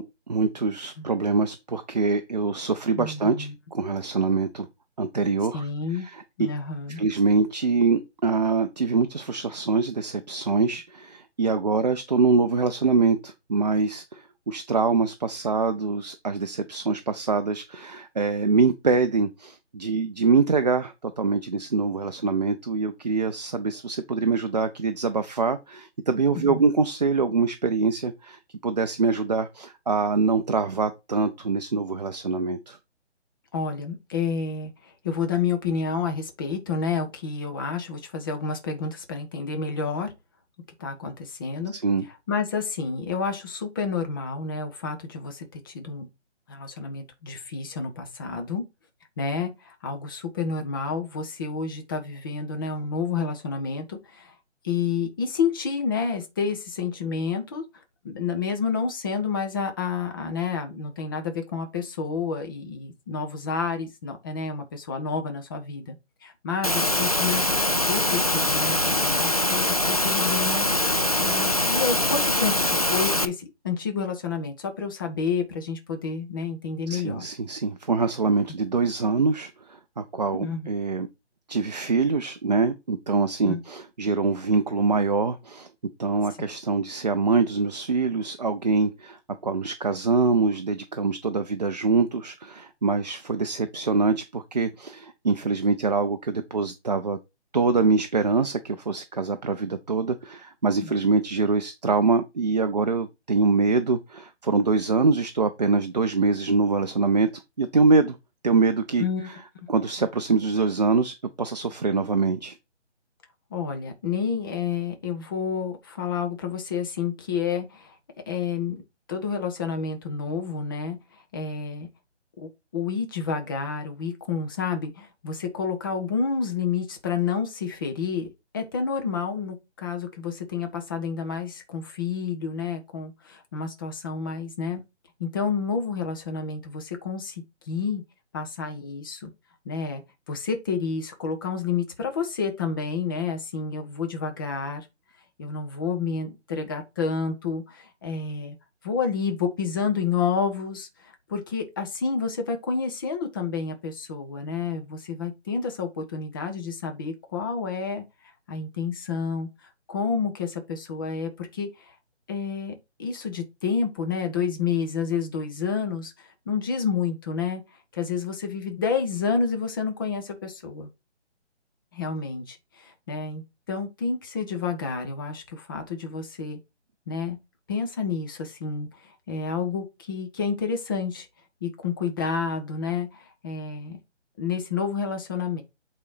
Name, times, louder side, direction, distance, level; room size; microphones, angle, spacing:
voice 1, 0.0-4.7 5.0-5.7 6.0-6.2 7.0-32.8 41.7-42.0 76.9-81.1 81.5-85.7 86.0-97.2 97.5-107.3 107.6-108.2 108.4-109.0 109.7-112.6, right 4 dB, 35° right, 0.6 m, -24 dB
voice 2, 3.0-3.5 5.5-6.1 6.4-7.0 26.3-26.6 33.5-40.1 40.8-41.7 42.3-46.1 46.5-48.6 49.2-54.4 54.6-57.6 58.0-66.0 66.2-67.6 67.9-77.3 80.3-80.7 83.4-83.6 100.8-101.0 109.0-109.3 113.5-117.9 118.3-118.8 119.1-121.0 121.3-121.9 122.4-128.3 128.5-134.8 135.2-138.0 138.3-139.3 139.6-140.0 140.3-144.9 145.4-148.6 148.8-158.0 158.5-159.5 159.9-161.9 162.3-167.6 167.9-170.9 171.9-173.4 173.7-176.6 177.1-177.4 177.7-181.3 181.6-184.0 184.4-185.6, left 5 dB, 20° left, 1.0 m, -29 dB
Engine / Mechanisms, 66.6-73.3, left 1 dB, 35° left, 0.4 m, -23 dB
8.3 x 4.1 x 4.8 m
figure-of-eight pair, 150°, 35 cm